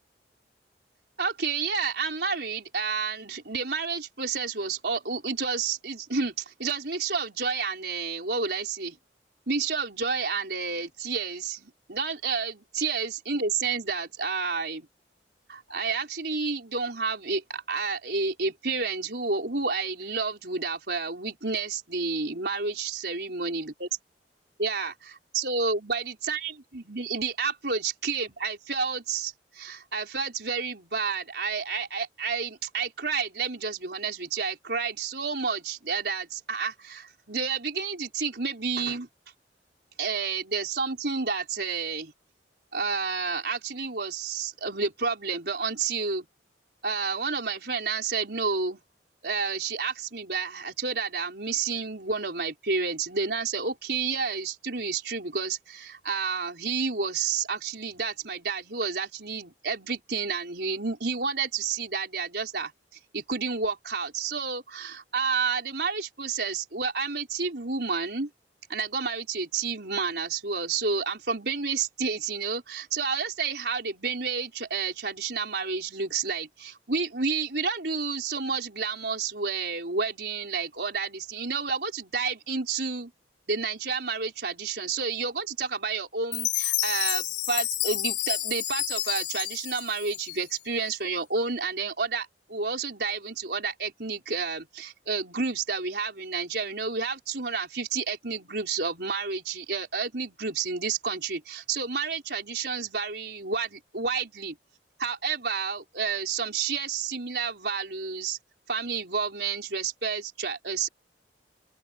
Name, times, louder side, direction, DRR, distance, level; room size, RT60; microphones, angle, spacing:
voice 1, 1.2-9.0 9.5-14.9 15.5-23.9 24.6-39.1 40.0-42.1 42.7-46.2 46.8-48.8 49.2-62.7 63.1-68.3 68.7-83.1 83.5-104.6 105.0-108.4 108.7-110.9, right 5 dB, 65° right, 5.1 m, -30 dB
Chime, 86.3-90.7, left 14 dB, 80° left, 4.3 m, -30 dB
open air
head